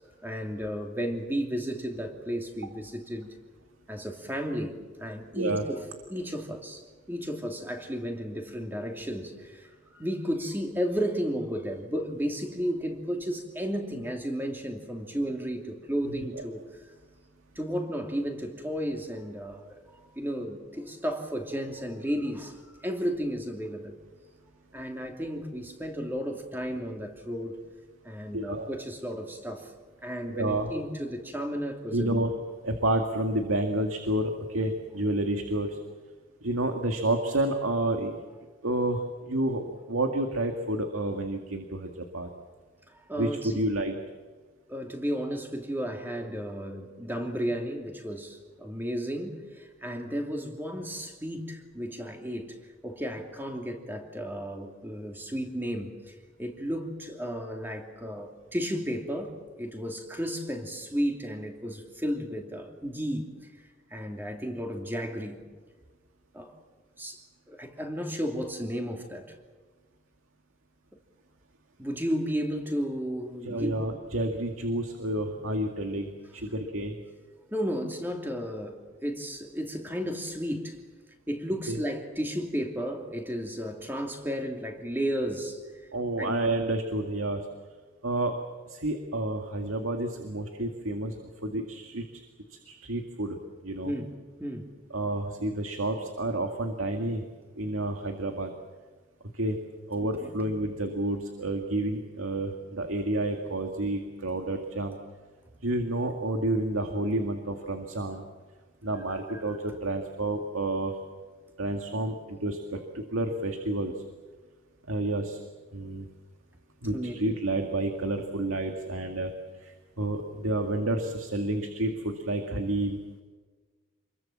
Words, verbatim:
And uh, when we visited that place, we visited as a family, and each Yeah. of each of us each of us actually went in different directions. We could see everything over there. B- basically, you can purchase anything, as you mentioned, from jewelry to clothing to to whatnot, even to toys and uh, you know th- stuff for gents and ladies. Everything is available, and I think we spent a lot of time on that road and uh, Yeah. purchased a lot of stuff. And when it came Uh, to the Charminar, it was you a know, apart from the Bengal store, okay, jewelry stores, you know, the shops and uh, uh, you, what you tried food uh, when you came to Hyderabad? uh, Which food you liked? Uh, to be honest with you, I had uh, dum biryani, which was amazing, and there was one sweet which I ate. Okay, I can't get that uh, uh, sweet name. It looked uh, like uh, tissue paper. It was crisp and sweet, and it was filled with uh, ghee, and I think a lot of jaggery. Uh, s- I, I'm not sure what's the name of that. Would you be able to Yeah, give? yeah, jaggery juice. Uh, are you telling sugar cane? No, no, it's not. Uh, it's it's a kind of sweet. It looks Okay. like tissue paper. It is uh, transparent, like layers. Oh, And I understood. Yes. Uh, see, uh, Hyderabad is mostly famous for the street, its street food. You know, hmm, hmm, uh, see, the shops are often tiny in uh, Hyderabad. Okay, okay, overflowing with the goods, uh, giving uh, the area a cozy, crowded charm. You know, uh, during the holy month of Ramzan, the market also transform uh, transform into spectacular festivals. Uh, yes, mm, with street amazing. light by colorful lights and uh, uh, there are vendors selling street foods like halim,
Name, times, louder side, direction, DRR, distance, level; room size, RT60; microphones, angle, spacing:
voice 1, 0.2-3.3 3.9-16.6 17.5-24.0 24.7-27.6 28.0-29.7 30.0-32.2 42.9-43.6 44.7-52.6 52.8-56.1 56.4-63.5 63.9-65.4 66.3-66.6 67.0-67.2 67.5-69.3 71.8-73.8 77.3-80.8 81.3-85.6 86.2-86.4 93.8-94.7 100.2-100.4 109.5-109.6 116.9-117.1, equal, 10° right, 2 dB, 2.8 m, -33 dB
voice 2, 5.3-5.7 16.4-16.5 28.3-28.7 30.3-30.7 31.9-32.3 32.6-35.7 36.4-38.2 38.6-39.0 39.3-41.9 42.1-42.3 43.1-43.9 73.4-76.1 76.3-76.9 81.7-81.8 85.9-87.4 88.0-88.4 88.7-91.1 91.4-92.0 92.7-93.4 93.6-93.9 94.9-97.2 97.6-98.5 99.4-99.6 99.9-104.9 105.6-108.2 108.8-109.6 109.8-110.9 111.6-113.9 114.9-115.4 115.7-116.0 116.8-119.3 120.0-123.0, right 1 dB, 85° right, 4 dB, 2.1 m, -29 dB
28.0 x 22.0 x 7.4 m, 1.4 s
head